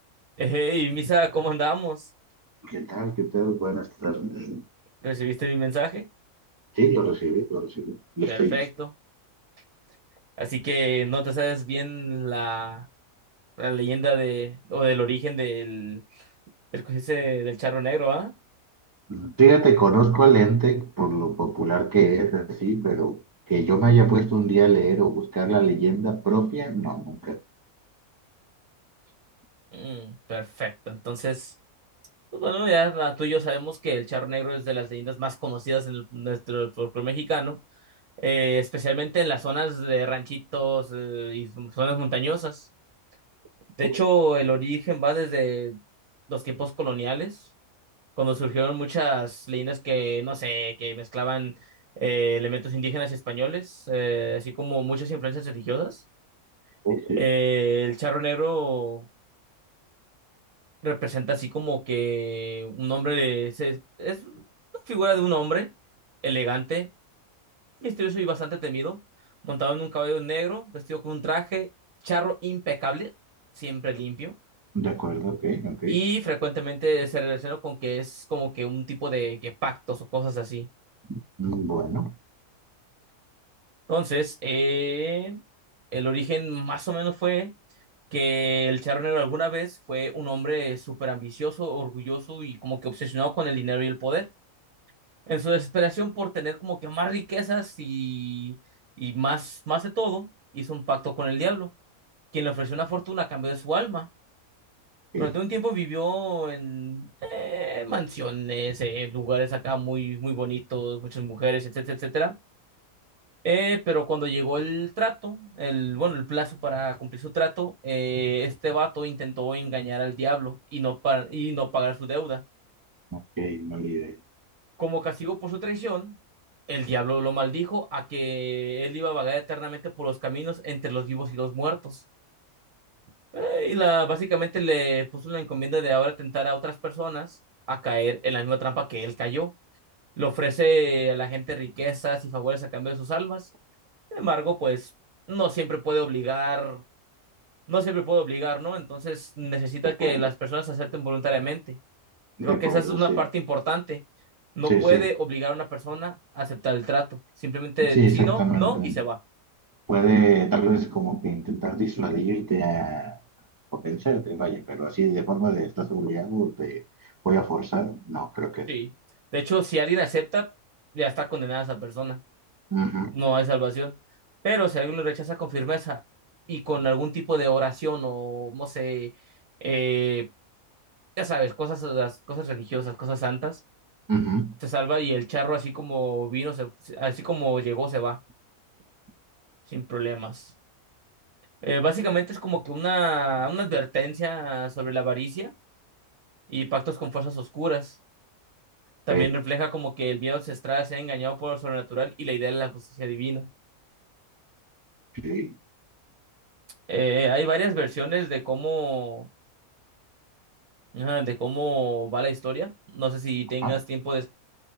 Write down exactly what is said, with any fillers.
Hey, Misa, ¿cómo andamos? ¿Qué tal? ¿Qué tal? Buenas tardes. ¿Recibiste mi mensaje? Sí, lo recibí, lo recibí. Y estoy listo. Perfecto. Así que no te sabes bien la, la leyenda de, o del origen del, del, ese del charro negro, ¿ah? Fíjate, conozco al ente por lo popular que es, así, pero que yo me haya puesto un día a leer o buscar la leyenda propia, no, nunca. Mm, perfecto. Entonces, pues bueno, ya la- tú y yo sabemos que el charro negro es de las leyendas más conocidas en el- nuestro folclore mexicano, eh, especialmente en las zonas de ranchitos, eh, y zonas montañosas. De hecho, el origen va desde los tiempos coloniales, cuando surgieron muchas leyendas que, no sé, que mezclaban eh, elementos indígenas y españoles, eh, así como muchas influencias religiosas. Oh, sí. Eh, el charro negro representa así como que un hombre, de- es, es una figura de un hombre elegante, misterioso y bastante temido, montado en un caballo negro, vestido con un traje charro impecable, siempre limpio. De acuerdo, ok, ok. Y frecuentemente se relaciona con que es como que un tipo de que pactos o cosas así. Mm, Bueno, Entonces, eh, el origen más o menos fue que el Charro Negro alguna vez fue un hombre súper ambicioso, orgulloso y como que obsesionado con el dinero y el poder. En su desesperación por tener como que más riquezas y, y más, más de todo, hizo un pacto con el diablo, quien le ofreció una fortuna a cambio de su alma. Durante ok. un tiempo vivió en eh, mansiones, eh, lugares acá muy, muy bonitos, muchas mujeres, etcétera, etcétera. Eh, pero cuando llegó el trato, el, bueno, el plazo para cumplir su trato, eh, este vato intentó engañar al diablo y no, pa- y no pagar su deuda. Ok, no olvidé. Como castigo por su traición, el diablo lo maldijo a que él iba a vagar eternamente por los caminos entre los vivos y los muertos. Eh, y la, básicamente le puso la encomienda de ahora tentar a otras personas a caer en la misma trampa que él cayó. Le ofrece a la gente riquezas y favores a cambio de sus almas. Sin embargo, pues no siempre puede obligar, no siempre puede obligar, ¿no? Entonces De necesita que acuerdo, las personas acepten voluntariamente. de Creo que esa es acuerdo, una sí. parte importante. No Sí, puede sí. obligar a una persona a aceptar el trato. Sí, Simplemente si no, no y exactamente. se va. Puede tal vez como que intentar disuadirte a, o convencerte, vaya, pero así de forma de estás obligado, te voy a forzar, no, creo que no. Sí. De hecho, si alguien acepta, ya está condenada esa persona. Ujú. No hay salvación. Pero si alguien lo rechaza con firmeza y con algún tipo de oración o no sé, eh, ya sabes, cosas, las cosas religiosas, cosas santas, Ujú. se salva y el charro así como vino, se- así como llegó, se va, sin problemas. Eh, básicamente es como que una, una advertencia sobre la avaricia y pactos con fuerzas oscuras. También Ok. refleja como que el miedo ancestral se ha engañado por lo sobrenatural y la idea de la justicia divina. Sí. Eh, hay varias versiones de cómo, ah, de cómo va la historia. No sé si Ajá. tengas tiempo de...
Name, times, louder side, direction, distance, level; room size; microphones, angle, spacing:
voice 1, 0.4-2.0 5.0-6.1 8.3-8.9 10.4-12.9 13.6-16.2 16.7-18.3 29.7-31.5 32.3-37.6 38.2-42.7 43.8-45.8 46.3-47.4 48.2-51.5 52.0-56.0 57.2-59.0 60.8-64.4 64.9-65.7 66.2-66.9 67.8-69.0 69.4-71.7 72.0-73.1 73.6-74.3 75.9-80.7 83.9-85.4 85.9-87.5 88.1-94.3 95.3-98.6 99.0-100.3 100.5-101.7 102.3-104.1 105.1-112.3 113.4-122.4 124.8-126.1 126.7-132.0 133.3-137.3 137.7-139.5 140.2-143.5 144.1-144.9 145.3-146.8 147.7-151.8 152.4-154.0 154.6-157.1 157.4-159.2 168.7-168.9 169.3-170.5 170.9-172.2 173.1-173.9 174.4-176.0 176.5-179.1 179.6-180.3 181.2-183.6 184.6-188.2 189.7-190.5 191.6-195.5 196.5-197.9 199.1-202.7 203.0-203.5 206.9-209.3 210.9-214.3, right 4 dB, 65° right, 1.4 m, -27 dB
voice 2, 2.6-4.6 6.8-8.6 19.1-23.2 23.5-27.4 56.8-57.3 74.7-76.0 81.1-82.1 105.1-105.3 123.1-124.2 150.0-150.3 152.4-153.2 154.7-155.1 157.9-158.9 159.9-163.2 163.7-166.8 167.2-168.7 172.7-173.1 184.1-184.5 199.1-199.3 205.2-205.5 213.6-213.7, right 6 dB, 20° right, 0.5 m, -23 dB
3.1 x 2.9 x 4.3 m
omnidirectional pair, 1.5 m